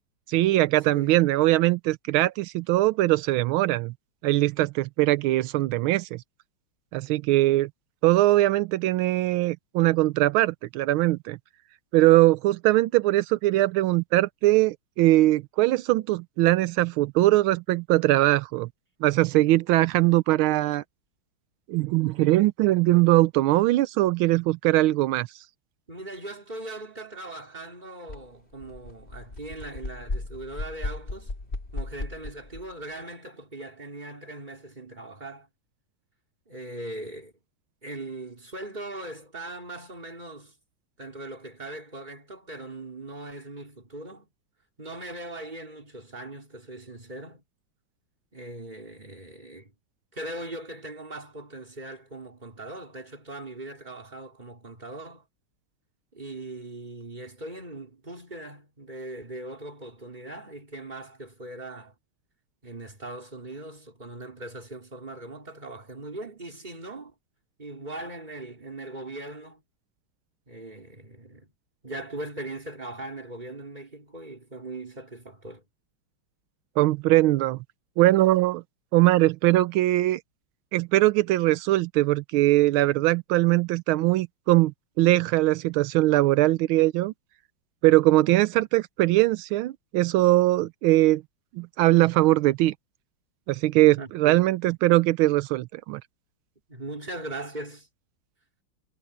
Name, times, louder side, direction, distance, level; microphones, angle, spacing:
voice 1, 0.3-3.9 4.2-6.2 6.9-7.7 8.0-11.4 11.9-18.7 19.0-20.8 21.7-25.3 76.8-77.6 78.0-78.6 78.9-80.2 80.7-84.7 85.0-87.1 87.8-91.2 91.5-92.7 93.5-96.0, right 17 dB, 85° right, 1.4 m, -21 dB
voice 2, 0.9-1.2 25.9-31.3 31.7-35.5 36.5-37.3 37.8-40.5 41.0-44.3 44.8-47.4 48.3-49.7 50.1-55.3 56.1-61.9 62.6-67.1 67.6-69.6 70.5-71.5 71.8-75.7 94.0-94.4 96.7-97.9, right 2 dB, 20° right, 3.9 m, -40 dB
sound 1, 28.1-28.2 28.5-32.7, left 2 dB, 30° left, 3.0 m, -35 dB
omnidirectional pair, 2.2 m